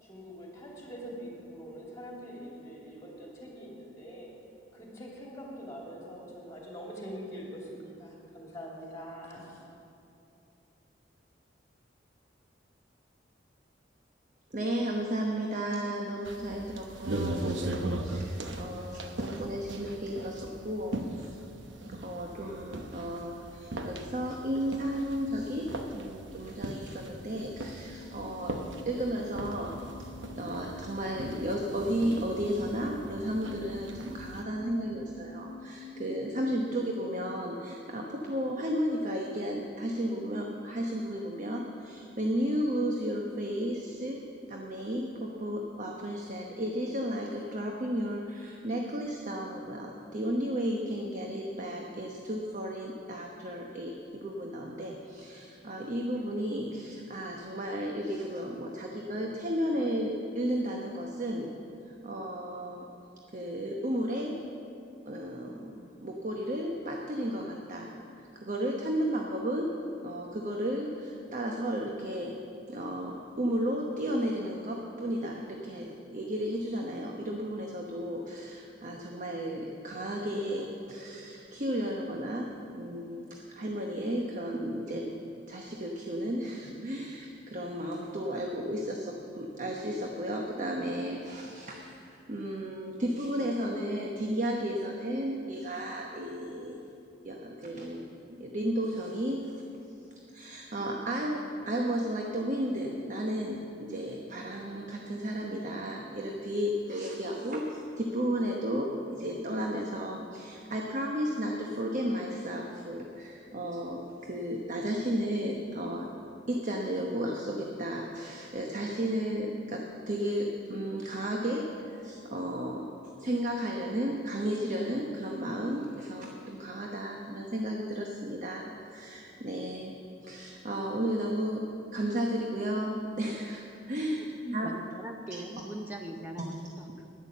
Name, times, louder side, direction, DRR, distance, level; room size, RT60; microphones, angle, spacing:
voice 1, 0.0-4.3 4.7-9.6, equal, 15° left, -3 dB, 2.9 m, -44 dB
voice 2, 14.5-20.9 21.2-21.3 21.8-28.5 28.8-29.7 30.4-44.2 44.5-61.5 61.9-62.9 63.3-64.4 65.1-69.7 70.0-72.3 72.7-96.9 97.2-98.1 98.4-99.6 100.3-116.1 116.5-122.9 123.2-129.9 130.2-134.7 135.3-135.4 136.4-136.5, equal, 45° right, 0 dB, 1.0 m, -33 dB
sound 1, 16.3-34.4, right 1 dB, 85° right, 0.9 m, -39 dB
sound 2, 26.7-36.3, left 3 dB, 85° left, 1.0 m, -48 dB
voice 3, 134.4-137.1, right 1 dB, 10° right, 3 dB, 0.7 m, -40 dB
11.0 x 10.5 x 7.3 m, 2.7 s
head